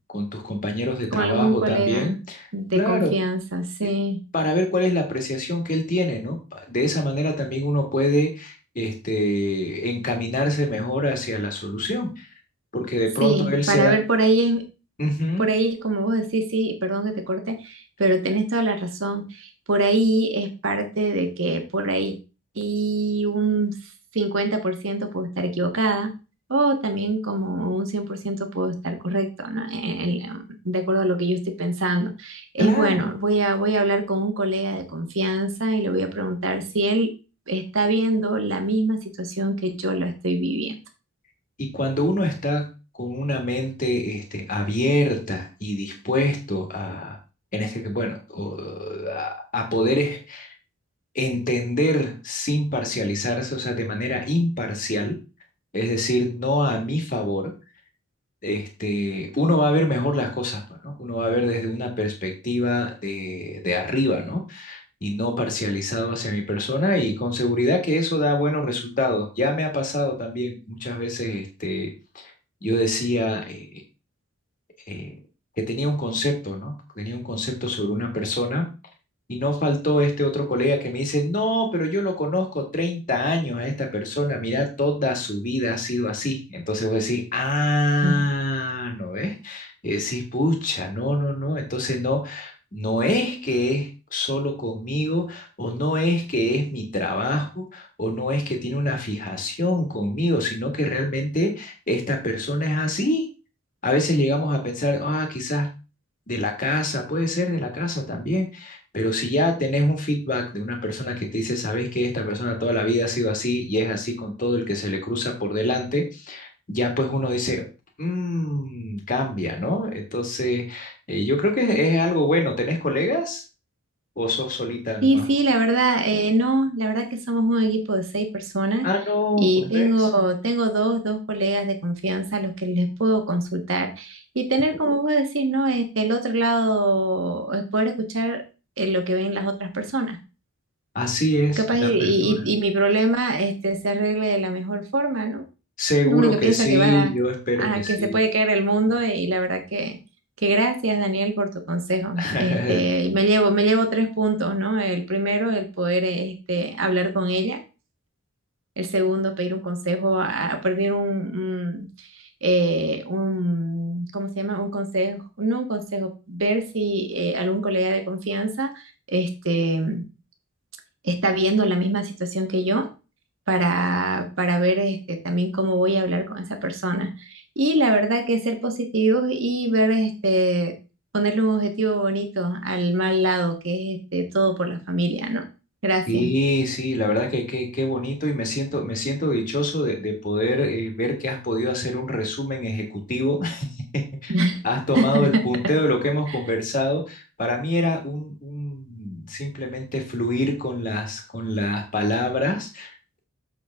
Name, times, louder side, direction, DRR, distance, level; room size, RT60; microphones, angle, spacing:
voice 1, 0.1-2.5 2.7-3.1 4.3-12.3 12.7-13.9 15.0-15.5 32.6-33.1 41.6-47.2 47.5-50.5 51.2-55.2 55.7-57.5 58.4-72.3 72.6-73.7 74.9-75.1 75.7-78.7 79.3-103.3 103.8-105.7 106.3-117.7 118.0-123.4 124.2-125.3 128.8-130.1 140.9-141.9 142.2-142.5 145.8-148.2 152.2-152.8 186.1-193.7 193.9-194.3 194.6-202.9, left 1 dB, 40° left, 3 dB, 2.0 m, -25 dB
voice 2, 1.1-2.2 2.5-4.2 13.2-14.6 15.4-22.2 22.5-23.8 24.1-26.1 26.5-37.1 37.5-40.8 88.0-88.1 125.0-128.9 129.4-138.4 138.8-140.2 141.6-145.4 145.9-147.1 147.6-150.0 150.4-157.6 158.8-162.1 162.4-170.0 171.0-172.9 173.5-180.7 181.1-185.4 185.8-186.3 194.3-194.6 194.9-195.5, right 1 dB, 70° right, 6 dB, 1.5 m, -23 dB
7.0 x 6.9 x 3.6 m, 0.29 s
head